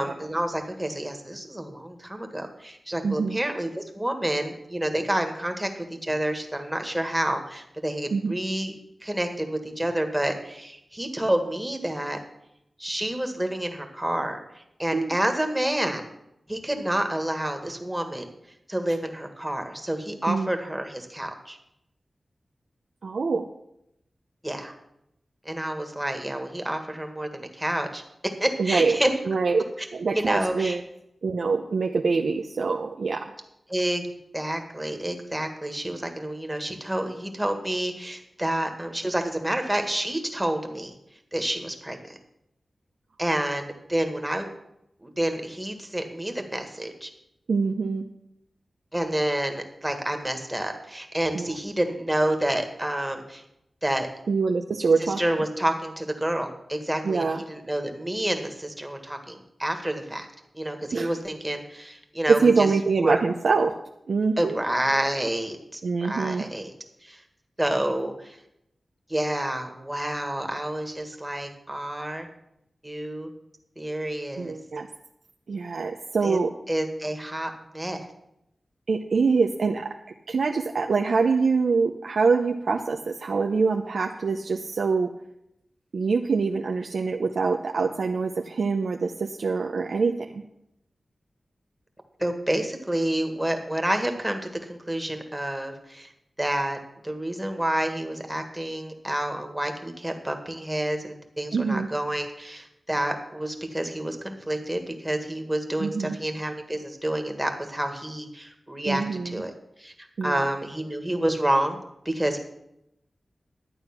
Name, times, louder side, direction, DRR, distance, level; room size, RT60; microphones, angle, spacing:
voice 1, 0.0-8.7 9.0-12.2 12.8-16.1 16.5-18.3 18.7-21.6 24.4-24.7 25.5-28.0 28.4-29.1 30.1-30.8 33.7-34.1 34.3-40.9 41.3-42.2 43.2-44.5 45.0-47.1 48.9-53.4 53.8-54.1 55.0-60.3 60.5-62.7 63.0-63.2 64.4-66.7 67.0-67.2 67.6-68.4 69.1-72.3 72.8-73.3 73.8-74.5 76.2-76.4 76.7-78.1 92.2-96.1 96.4-109.5 109.8-111.8 112.1-112.4, right 1 dB, 10° right, 5 dB, 1.7 m, -29 dB
voice 2, 3.0-3.4 8.1-8.3 14.9-15.2 20.3-20.5 23.0-23.5 28.6-29.0 29.3-29.6 29.9-30.8 31.2-33.3 47.5-48.0 51.3-51.5 54.3-55.2 57.0-57.4 60.9-61.1 62.3-63.7 64.1-64.6 65.8-66.4 74.4-74.9 75.5-76.5 78.9-79.9 80.3-85.1 85.9-90.4 101.5-101.9 105.8-106.2 108.9-109.4 110.2-110.5, right 4 dB, 80° right, 3 dB, 0.7 m, -24 dB
12.0 x 8.8 x 5.9 m, 0.81 s
wide cardioid pair, 105°, 0 cm